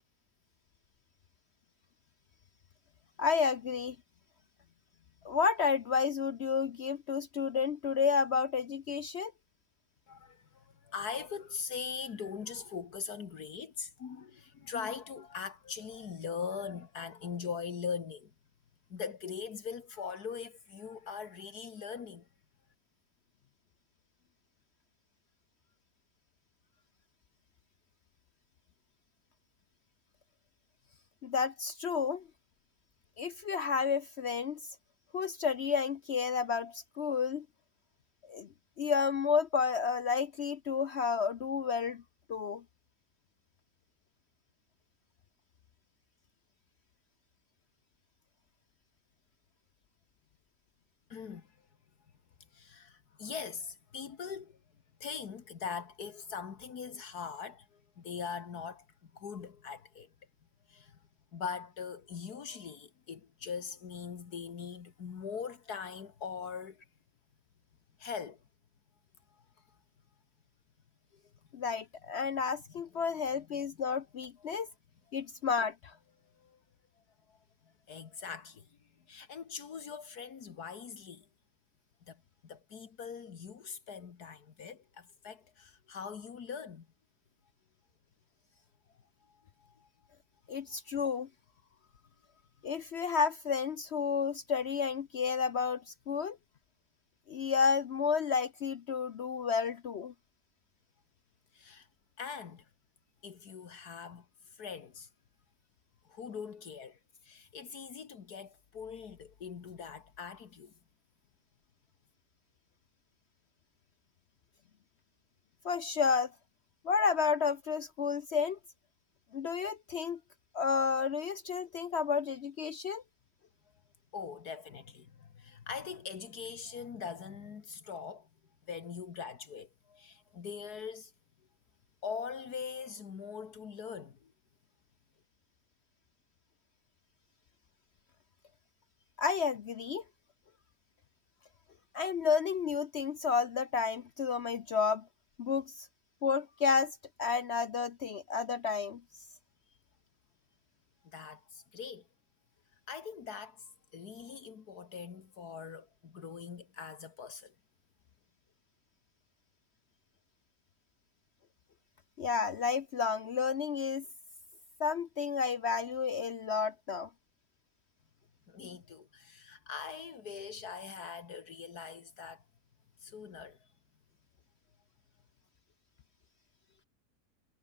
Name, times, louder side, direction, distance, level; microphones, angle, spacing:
voice 1, 3.2-4.0 5.2-9.3 31.2-32.2 33.2-34.6 35.1-37.5 38.3-38.5 38.8-42.0 42.3-42.6 71.5-74.7 75.1-75.9 90.5-91.3 92.6-96.4 97.3-100.1 115.6-116.3 116.8-118.6 119.3-120.2 120.5-123.0 139.2-140.0 141.9-145.0 145.4-145.9 146.2-146.9 147.2-149.0 162.2-164.0 164.8-167.1, left 6 dB, 55° left, 0.8 m, -31 dB
voice 2, 10.1-18.3 18.9-22.3 51.1-51.5 52.5-54.6 55.0-60.1 60.7-61.0 61.3-66.8 68.0-68.4 69.3-69.8 71.1-71.2 72.9-73.1 73.5-73.6 74.5-74.7 75.1-75.2 76.3-76.6 77.3-77.4 77.9-81.3 82.1-86.9 89.2-89.9 91.9-92.0 101.5-101.9 102.2-102.7 103.2-105.1 106.0-110.7 124.1-128.3 128.7-131.1 132.0-134.3 151.0-152.1 152.9-157.5 168.5-172.4 173.0-173.7, left 6 dB, 70° left, 2.1 m, -42 dB
omnidirectional pair, 1.7 m